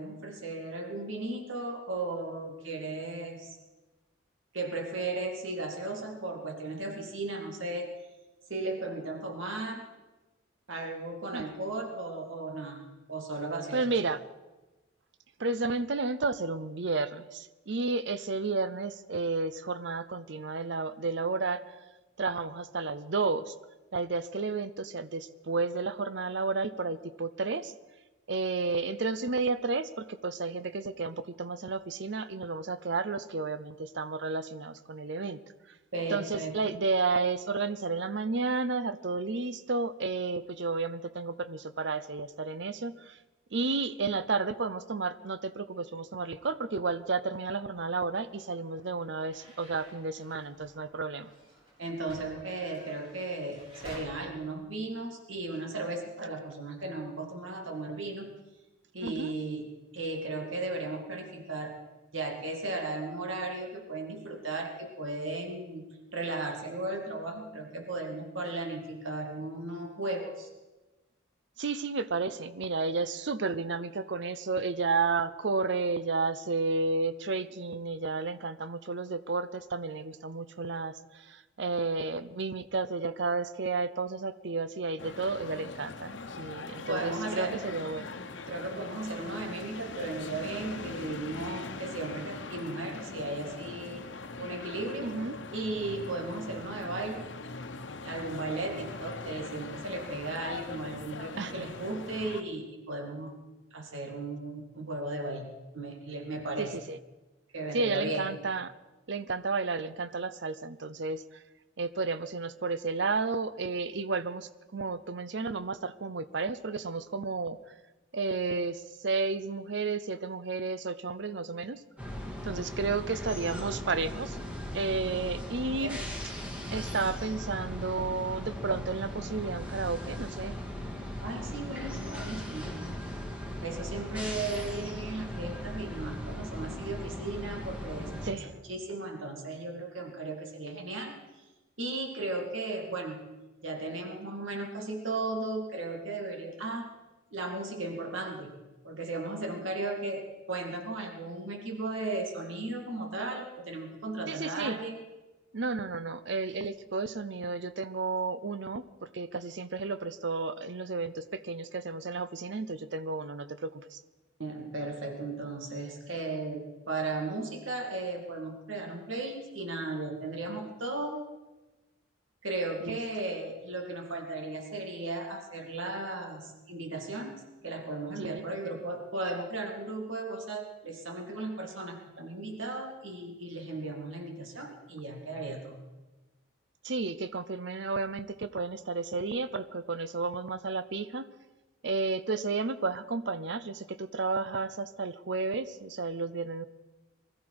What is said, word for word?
ofrecer algún vinito o quieres, qué prefieres, si gaseosas por cuestiones de oficina, no sé si les permitan tomar algo con alcohol o, o nada, o solo Pues gaseosas. mira, precisamente el evento va a ser un viernes y ese viernes es jornada continua de, la- de laborar, trabajamos hasta las dos. La idea es que el evento sea después de la jornada laboral, por ahí tipo tres, eh, entre once y media tres, porque pues hay gente que se queda un poquito más en la oficina y nos vamos a quedar los que obviamente estamos relacionados con el evento. Entonces, la Perfecto. idea es organizar en la mañana, dejar todo listo. Eh, pues yo obviamente tengo permiso para ese día estar en eso. Y en la tarde podemos tomar, no te preocupes, podemos tomar licor porque igual ya termina la jornada laboral y salimos de una vez, o sea, fin de semana, entonces no hay problema. Entonces, eh, creo que serían algunos vinos y una cerveza para las personas que no acostumbran a tomar vino. Ujú. Y eh, creo que deberíamos planificar, ya que se hará en un horario que pueden disfrutar, que pueden relajarse luego del trabajo, creo que podemos planificar unos juegos. Sí, sí, me parece. Mira, ella es súper dinámica con eso. Ella corre, ella hace trekking, ella le encanta mucho los deportes, también le gustan mucho las eh, mímicas. Ella cada vez que hay pausas activas y hay de todo, ella le encantan. Y Podemos entonces creo que sería hacer, bueno. creo que podemos hacer uno de mímica que vendría bien y uno que sea hombre y mujer, si hay así un equilibrio. Ujú. Y podemos hacer uno de baile, algún baile de TikTok que siempre se le pega algo, algún ritmo que les guste y, y podemos hacer un, un juego de baile. Me, le- me Sí, sí, parece sí. que Sí, a ella vendría le bien. encanta, le encanta bailar, le encanta la salsa, entonces eh, podríamos irnos por ese lado. Eh, igual vamos, como tú mencionas, vamos a estar como muy parejos porque somos como eh, seis mujeres, siete mujeres, ocho hombres más o menos. Entonces creo que estaríamos parejos. Eh, y estaba pensando de pronto en la posibilidad de un karaoke, no sé. Ay, sí, buenísimo, buenísimo. Eso siempre viene bien en las fiestas y más como son así de oficina, porque se Sí. esfuerza muchísimo, entonces yo creo que un karaoke sería genial. Y creo que, bueno, ya tenemos más o menos casi todo, creo que debería... Ah, la música importante, porque si vamos a hacer un karaoke, ¿cuenta con algún equipo de sonido como tal? ¿O tenemos que Sí, contratar sí, a sí. alguien? No, no, no, no. El, el equipo de sonido, yo tengo uno, porque casi siempre se lo presto en los eventos pequeños que hacemos en la oficina, entonces yo tengo uno, no te preocupes. Bien, perfecto, entonces eh, para música eh, podemos crear un playlist y nada, ya tendríamos todo. Creo Listo. que lo que nos faltaría sería hacer las invitaciones, que las podemos enviar por Sí. el grupo. Podemos crear un grupo de WhatsApp precisamente con las personas que están invitadas y, y les enviamos la invitación y ya quedaría todo. Sí, que confirmen obviamente que pueden estar ese día, porque con eso vamos más a la fija. Eh, tú ese día me puedes acompañar, yo sé que tú trabajas hasta el jueves, o sea, los viernes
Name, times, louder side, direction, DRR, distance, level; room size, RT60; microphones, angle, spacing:
voice 1, 0.0-3.6 4.5-7.9 8.5-9.8 10.7-12.8 13.1-13.8 35.9-36.7 51.8-58.3 58.9-59.7 59.9-61.7 62.1-70.5 86.8-87.6 88.5-94.0 94.4-95.1 95.5-97.2 98.0-103.3 103.7-105.5 105.7-106.7 107.5-108.3 125.8-126.0 131.2-132.8 133.6-141.1 141.8-143.2 143.6-146.9 147.3-148.5 148.8-155.0 164.4-171.2 172.4-185.8, right 2 dB, 85° right, 3 dB, 2.3 m, -36 dB
voice 2, 13.7-14.2 15.4-21.6 22.2-23.5 23.9-27.7 28.3-35.4 36.1-43.2 43.5-51.3 59.0-59.3 71.6-88.1 95.0-95.4 101.4-101.7 106.6-107.0 107.7-108.7 109.1-111.2 111.8-117.6 118.1-121.8 122.4-124.4 124.7-126.0 126.7-130.5 138.2-138.5 154.3-154.8 155.5-158.8 159.1-164.0 172.8-173.0 178.2-178.4 186.8-191.3 191.8-196.7, right 4 dB, 60° right, 14 dB, 0.7 m, -32 dB
sound 1, 48.1-54.0, equal, 25° right, 5.1 m, -53 dB
sound 2, 85.0-102.4, left 3 dB, 65° left, 1.0 m, -42 dB
sound 3, 122.0-138.3, equal, 5° right, 1.9 m, -38 dB
20.5 x 14.0 x 4.8 m, 1.1 s
head